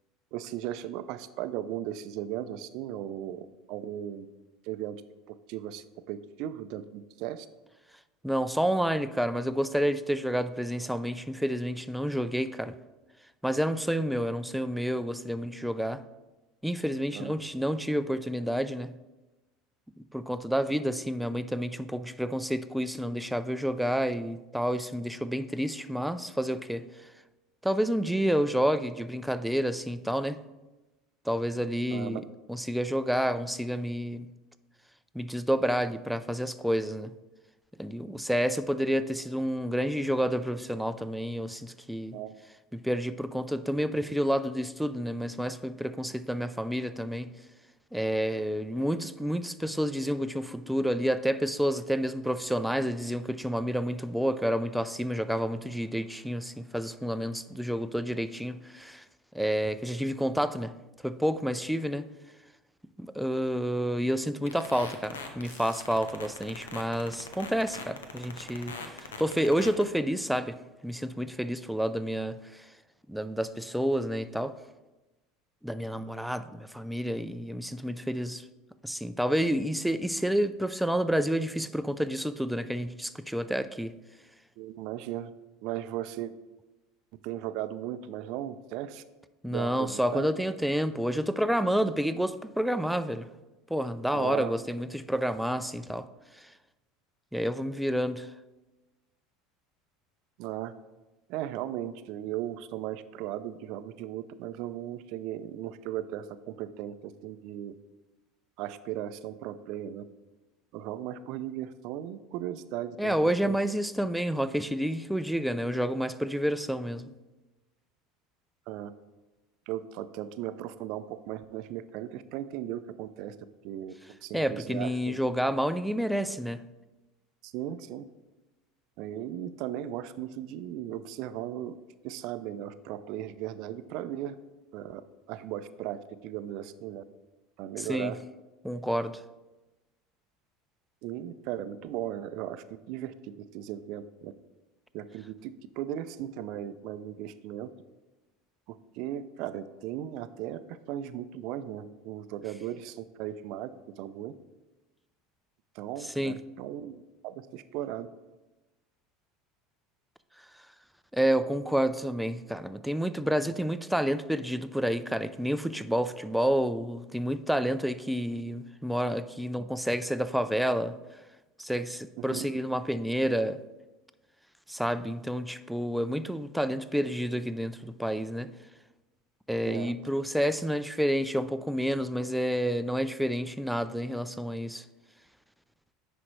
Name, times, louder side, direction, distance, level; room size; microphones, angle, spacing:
voice 1, 0.3-4.3 4.6-5.0 5.3-7.5 17.1-17.3 31.9-32.2 42.1-42.3 84.6-85.3 85.6-86.3 87.2-89.0 89.4-90.3 94.1-94.5 100.4-100.7 101.3-107.7 108.6-110.0 110.7-113.6 118.7-118.9 119.7-123.4 123.6-123.9 124.2-125.2 127.4-128.0 129.0-131.7 132.0-134.4 134.7-135.0 135.3-137.0 137.6-138.2 141.0-144.3 144.9-147.7 148.9-154.3 155.8-158.1 172.2-172.5 179.7-179.9, right 12 dB, 60° right, 0.4 m, -37 dB
voice 2, 8.2-12.8 13.4-16.0 16.6-18.9 20.1-26.8 27.6-30.4 31.3-34.3 35.1-37.1 37.8-42.2 42.7-47.3 47.9-59.0 59.3-60.7 61.0-62.1 63.0-72.7 73.1-74.5 75.6-78.4 78.8-84.0 89.4-93.3 93.7-96.1 96.4-96.5 97.3-98.3 113.0-117.1 124.3-126.6 137.8-138.1 138.6-139.2 156.0-156.4 161.1-171.0 171.6-173.6 174.7-178.5 179.5-184.8, equal, ahead, 0.4 m, -29 dB
sound 1, 64.5-69.8, left 5 dB, 90° left, 0.8 m, -40 dB
9.7 x 5.1 x 3.2 m
hypercardioid pair, 80°, 0 cm